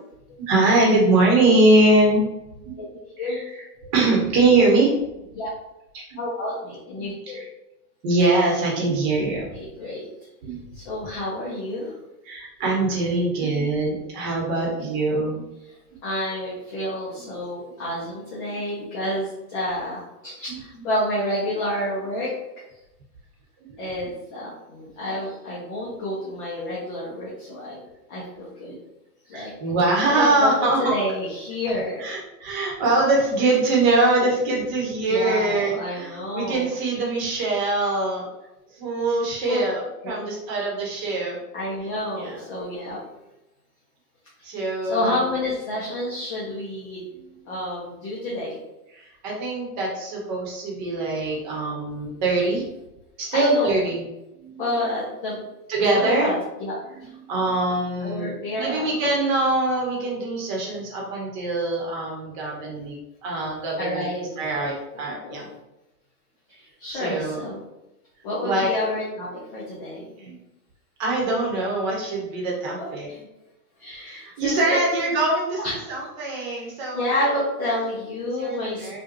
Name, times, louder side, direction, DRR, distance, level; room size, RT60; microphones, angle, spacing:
voice 1, 0.5-2.2 3.2-3.4 3.9-4.9 5.9-6.2 7.0-7.1 8.0-9.5 10.4-10.6 12.3-15.4 20.5-20.6 23.7-23.8 29.3-30.8 32.0-38.2 38.8-39.8 40.1-41.4 42.2-42.4 44.4-45.2 48.9-52.6 53.2-54.0 54.4-54.6 55.7-56.3 57.0-62.9 63.2-64.1 64.4-65.4 66.9-67.5 68.4-68.8 70.2-70.4 71.0-73.1 74.0-77.0 78.4-79.0, right 2 dB, 30° right, -2 dB, 1.1 m, -23 dB
voice 2, 6.2-7.4 9.5-10.1 10.7-11.9 14.5-14.7 16.0-22.3 23.8-27.8 28.1-28.8 29.3-29.5 30.1-32.0 35.1-36.7 39.4-39.6 40.0-40.2 41.5-43.0 44.4-47.0 47.5-48.6 53.3-53.7 54.6-55.4 55.9-56.7 57.0-57.1 58.0-58.9 63.8-64.6 64.8-65.5 66.8-67.6 68.2-70.0 72.8-73.3 73.8-74.8 75.6-76.5 76.9-79.0, left 1 dB, 20° left, -7 dB, 0.7 m, -29 dB
5.2 x 2.4 x 2.9 m, 0.92 s
hypercardioid pair, 160°, 48 cm